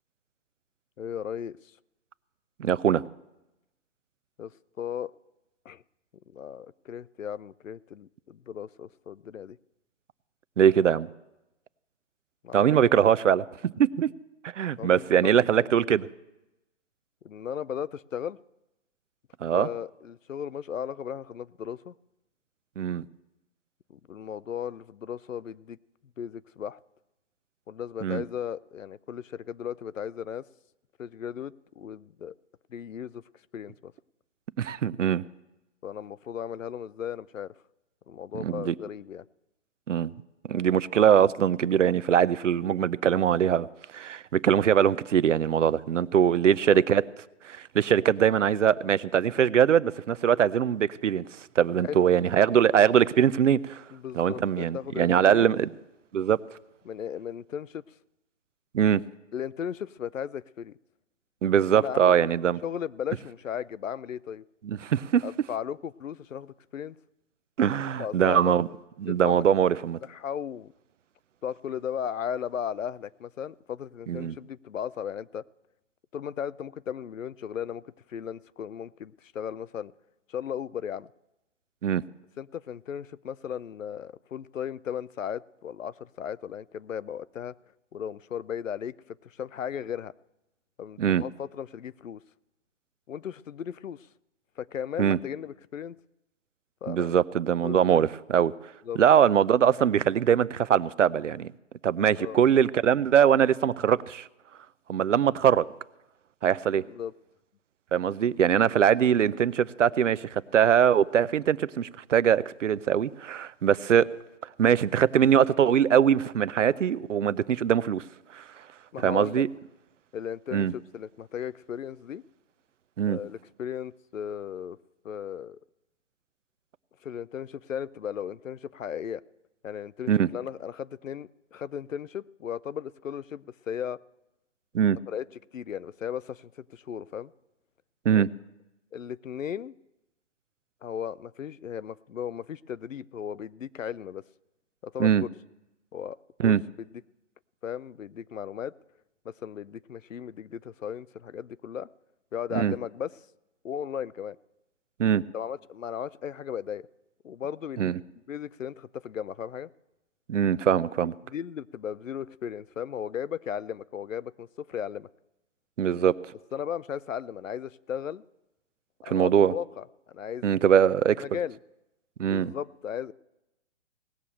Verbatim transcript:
ايه يا ريس؟ يا اخونا. يا اسطى، أنا كرهت يا عم، كرهت الدراسة يا اسطى، الدنيا دي. ليه كده يا عم؟ هو مين ما عشان بيكرههاش فعلا؟ بس يعني ايه اللي خلاك تقول كده؟ ان انا بدأت اشتغل، اه. فالشغل مش علاقة باللي احنا خدناه في الدراسة. امم الموضوع اللي في الدراسة بيديك بيزكس بحت، والناس بقت امم عايزة، يعني كل الشركات دلوقتي بقت عايزة ناس fresh graduate with three years of experience مثلا. امم فأنا المفروض أعملها لهم ازاي؟ أنا مش عارف. الموضوع بقى دي غريب يعني. امم دي مشكلة أصلا كبيرة، يعني في العادي في المجمل بيتكلموا عليها، بيتكلموا فيها بقالهم كتير. يعني الموضوع ده ان انتوا ليه الشركات ليه الشركات دايما عايزة، ماشي انتوا عايزين فريش جرادويت بس في نفس الوقت عايزينهم باكسبيرينس. طب حلو. انتوا يعني هياخدوا هياخدوا الاكسبيرينس منين؟ لو انت م- بالظبط، يعني هتاخد يعني على الأقل experience م- بالظبط. من إيه؟ من internships. امم الانترنشيبس بقت عايزة experience. طب أنا بالظبط اه عامل يعني ده. شغل ببلاش ومش عاجب، أعمل إيه طيب؟ أدفع لكم فلوس عشان آخد experience؟ بقى ده صعبة. مو... ده تدفع موضوع مجهود مقرف عامة. وصحة، وتقعد كل ده بقى عالة بقى على أهلك. مثلا فترة مم. الانترنشيب دي بتبقى أصعب، يعني أنت طول ما أنت قاعد أنت ممكن تعمل مليون شغلانة، ممكن تفريلانس، ممكن تشتغل مثلا إن شاء الله أوبر يا عم. مم. بس أنت في انترنشيب مثلا فول تايم تمن ساعات ولا عشر ساعات ولا أيا كان بقى يبقى وقتها، ولو مشوار بعيد عليك فأنت مش هتعمل حاجة غيرها. فطول مم. الفترة مش هتجيب فلوس، وأنتوا مش هتدوني فلوس، فكمان مم. محتاجين بإكسبيرينس. فأنا بالظبط، ده موضوع بالظبط. مقرف قوي. بالظبط. لا، هو الموضوع ده اصلا بيخليك دايما تخاف على المستقبل. يعني طب ماشي اه كل الكلام ده وانا لسه ما اتخرجتش، امال لما اتخرج هيحصل ايه؟ بالظبط. فاهم قصدي؟ يعني انا في العادي الانترنشيبس بتاعتي ماشي خدتها وبتاع، في انترنشيبس مش محتاجه اكسبيرينس قوي، بس ماشي انت خدت مني وقت طويل قوي من حياتي وما ادتنيش قدامه فلوس. ما فاهم هقول لك، قصدي؟ امم الانترنشيبس اللي محتاجة اكسبيرينس دي، امم الاكسبيرينس في في الانترنشيبس يعني بتبقى لو انترنشيب حقيقيه. يعني الانترنشيب اللي امم انا انا خدت اتنين، خدت انترنشيب ويعتبر سكولرشيب، بس هي ما امم فرقتش كتير يعني، بس هي بس عشان ست شهور فاهم. امم الاتنين هو مفيش هي مف- هو مفيش تدريب، هو بيديك علم بس، يعتبر كورس. امم هو كورس امم بيديك، فاهم، بيديك معلومات. مثلا بيديك ماشين، بيديك داتا ساينس، الحاجات دي كلها بيقعد يعلمك بس، واونلاين كمان. انت ما عملتش ما عملتش اي حاجه بايديا، وبرضه بيديك امم البيزكس اللي انت خدتها في الجامعه، فاهم حاجه. امم فاهمك فاهمك. دي اللي بتبقى بزيرو اكسبيرينس، فاهم. هو جايبك يعلمك، هو جايبك من الصفر يعلمك. بالظبط. بس انا بقى مش عايز اتعلم، انا عايز اشتغل في على ارض الموضوع. الواقع. انا عايز امم تبقى في اكسبرت. مجال. امم بالظبط، عايز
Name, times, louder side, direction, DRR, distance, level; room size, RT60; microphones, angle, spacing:
voice 1, 1.0-1.6 4.4-4.5 4.8-5.1 5.6-5.8 6.3-9.6 12.4-13.2 14.7-15.7 17.2-18.4 19.5-21.9 24.1-25.8 26.2-26.8 27.7-30.5 31.0-32.3 32.7-33.2 33.5-33.9 35.8-37.5 38.1-39.2 46.7-46.8 51.8-52.1 53.9-55.5 56.9-57.8 59.3-60.8 61.7-62.3 62.6-64.4 65.2-67.0 68.0-68.6 69.1-69.5 70.1-70.7 71.4-75.4 76.1-77.8 78.1-79.9 80.3-81.1 82.4-87.5 87.9-90.1 90.8-92.2 93.1-94.1 94.6-96.0 96.8-97.1 97.6-98.1 98.8-99.0 102.1-102.6 106.8-107.1 118.9-119.4 120.1-122.2 123.1-124.8 125.0-125.6 127.0-129.2 129.6-134.0 135.1-135.3 135.5-137.3 138.1-138.2 138.9-139.7 140.8-144.2 144.8-145.3 145.9-146.9 147.6-148.7 149.2-151.9 152.3-153.1 153.6-154.4 155.3-156.9 157.2-157.9 158.3-159.7 161.0-165.1 166.5-168.2 169.0-170.5 170.9-171.6 172.3-173.1, left 8 dB, 85° left, 19 dB, 0.6 m, -36 dB
voice 2, 2.6-3.0 10.6-11.1 12.5-14.1 14.4-16.1 19.4-19.7 22.8-23.0 28.0-28.2 34.6-35.2 38.3-38.7 39.9-40.1 40.5-43.7 43.9-47.0 47.4-51.3 51.6-53.8 54.1-55.7 56.1-56.4 58.7-59.0 61.4-62.6 64.6-65.2 67.6-68.7 69.0-70.0 74.1-74.4 81.8-82.0 91.0-91.2 95.0-95.2 96.9-98.5 99.0-101.5 101.8-104.3 104.9-105.7 106.4-106.8 107.9-114.1 114.6-118.0 118.3-118.4 119.0-119.5 120.5-120.7 123.0-123.2 130.1-130.3 134.7-135.0 138.0-138.3 145.0-145.2 146.4-146.6 152.5-152.7 155.0-155.2 157.8-158.0 160.3-161.1 165.8-166.2 169.1-169.5 170.4-171.2 172.2-172.5, right 9 dB, 75° right, 18 dB, 0.6 m, -22 dB
18.0 x 6.8 x 7.5 m, 0.93 s
figure-of-eight pair, 140°, 38 cm